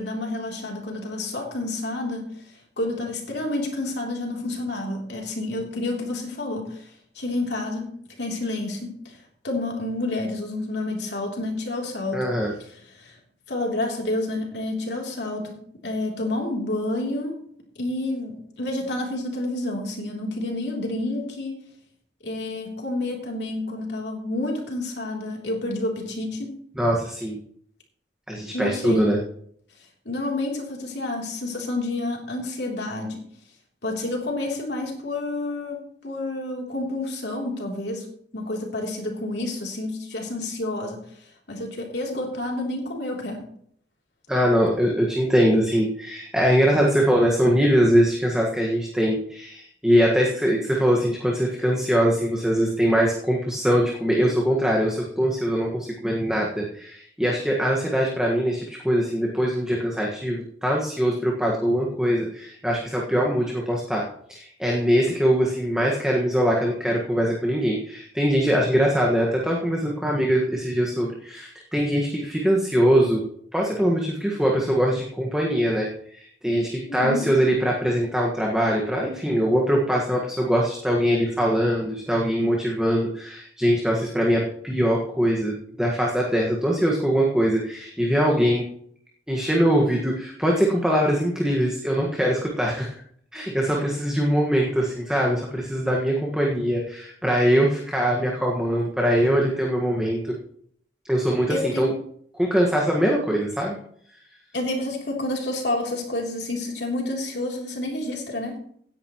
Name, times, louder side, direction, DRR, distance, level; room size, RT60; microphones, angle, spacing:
voice 1, 0.0-2.3 2.8-6.9 7.1-7.9 8.2-9.2 9.4-12.2 12.9-13.2 13.5-17.4 17.8-21.6 22.2-26.5 28.5-29.1 30.0-33.2 33.8-38.1 38.3-41.0 41.5-43.5 76.9-77.3 101.5-101.9 104.5-108.6, left 2 dB, 70° left, 0 dB, 3.3 m, -29 dB
voice 2, 12.1-12.5 26.7-27.4 28.3-29.2 44.3-73.2 73.5-88.7 89.3-93.0 93.3-100.4 101.1-101.9 102.3-103.8, equal, 5° right, -2 dB, 1.6 m, -22 dB
17.0 x 10.5 x 3.1 m, 0.63 s
head